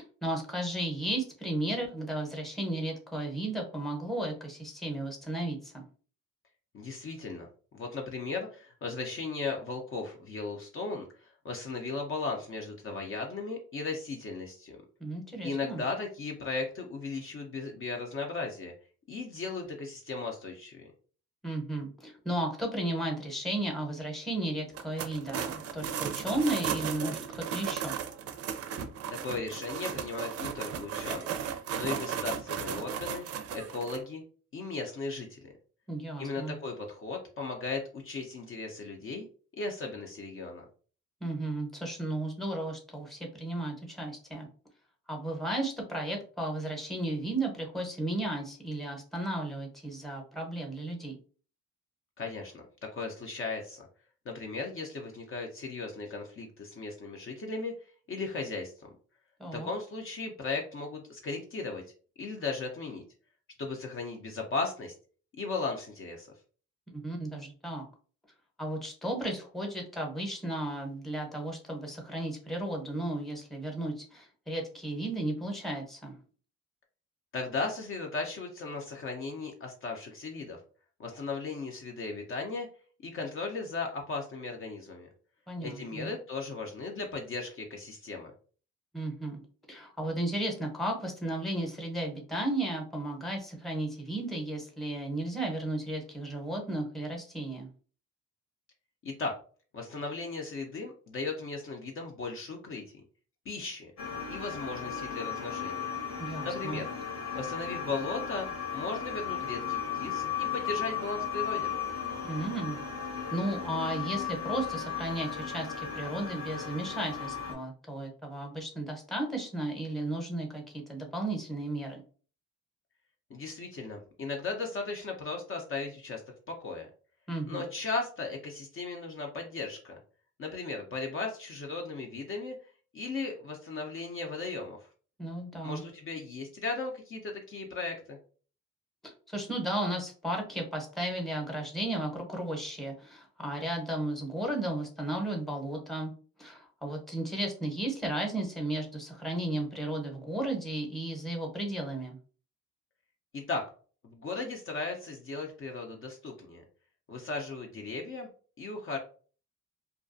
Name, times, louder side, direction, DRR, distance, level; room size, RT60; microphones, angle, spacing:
voice 1, 0.2-5.8 15.0-15.8 21.4-28.0 35.9-36.6 41.2-44.5 45.1-51.2 59.4-59.7 66.9-67.9 68.6-76.2 85.5-86.1 88.9-89.4 89.7-97.7 106.2-106.8 112.2-112.8 113.3-122.0 127.3-127.6 135.2-135.8 139.0-146.1 146.4-152.2, right 1 dB, ahead, 1 dB, 0.8 m, -34 dB
voice 2, 6.7-7.5 7.7-14.8 15.4-18.7 19.1-20.9 29.1-31.4 31.8-33.3 33.5-34.2 34.5-35.4 36.2-39.3 39.6-40.6 52.2-53.9 54.3-57.7 58.1-58.9 59.5-61.8 62.2-63.0 63.6-64.9 65.4-66.3 77.3-80.6 81.0-82.7 83.0-85.1 85.6-88.3 99.0-99.3 99.7-102.8 103.5-103.9 104.3-105.9 106.4-106.9 107.3-108.5 108.7-111.7 123.3-126.2 126.5-126.9 127.5-130.0 130.4-132.6 132.9-134.8 135.6-138.2 153.3-153.6 154.0-156.6 157.1-158.3 158.6-159.0, left 3 dB, 45° left, 1 dB, 0.5 m, -36 dB
sound 1, 24.7-34.0, right 8 dB, 55° right, 0.4 m, -35 dB
sound 2, 104.0-117.5, left 7 dB, 60° left, 0.9 m, -36 dB
2.4 x 2.2 x 2.5 m, 0.40 s
cardioid pair, 90°, 30 cm